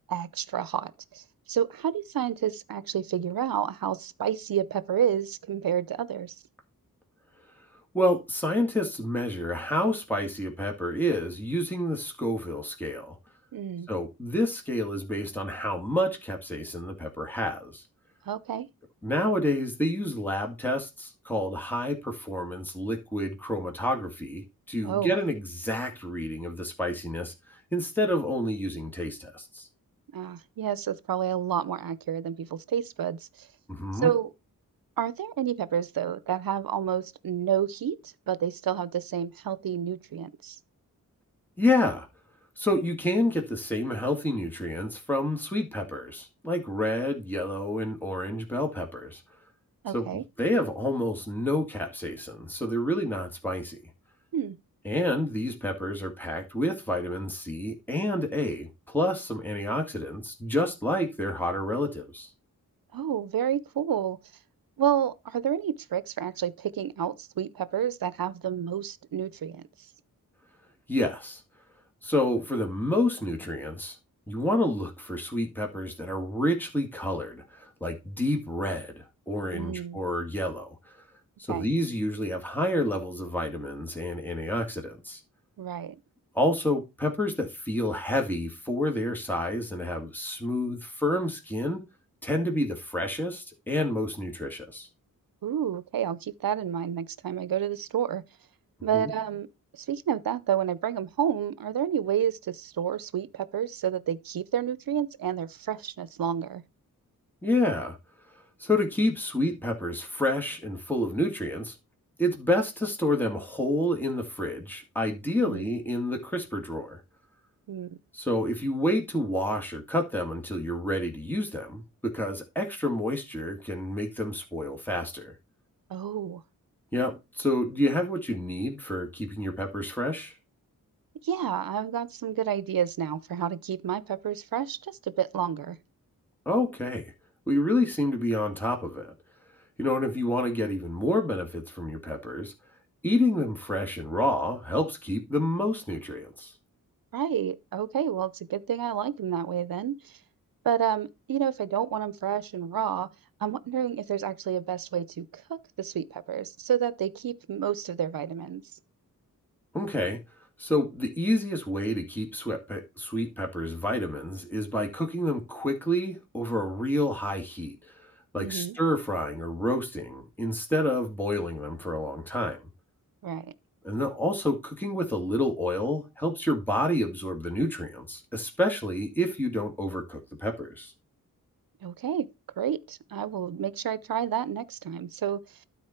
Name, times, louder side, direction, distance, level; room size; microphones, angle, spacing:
voice 1, 0.0-6.3 13.5-13.9 18.3-18.7 24.8-25.1 30.1-33.5 34.0-34.3 35.0-40.6 49.8-50.2 54.3-54.6 62.9-64.2 64.8-69.6 79.5-80.0 81.5-81.7 85.6-86.0 95.4-98.2 98.8-99.5 99.7-106.6 115.4-115.7 117.7-117.9 125.9-126.4 131.2-135.8 147.1-150.1 150.6-153.1 153.4-158.6 168.4-168.8 173.2-173.5 181.8-182.3 182.6-185.4, right 9 dB, 80° right, 0.7 m, -29 dB
voice 2, 7.9-13.2 13.9-17.8 19.0-29.7 33.7-34.1 41.6-42.1 42.6-49.2 49.9-53.8 54.8-62.3 70.9-71.4 72.0-74.0 74.3-80.7 81.4-85.2 86.3-91.8 92.2-94.9 98.9-99.1 107.4-108.0 108.6-111.8 112.2-117.0 118.1-125.3 126.9-130.3 136.5-137.0 137.5-139.1 139.8-142.5 143.0-146.5 159.7-160.2 160.6-167.9 168.3-172.6 173.8-180.9, left 1 dB, 5° left, 1.9 m, -29 dB
12.0 x 4.2 x 4.4 m
wide cardioid pair, 100°, 35 cm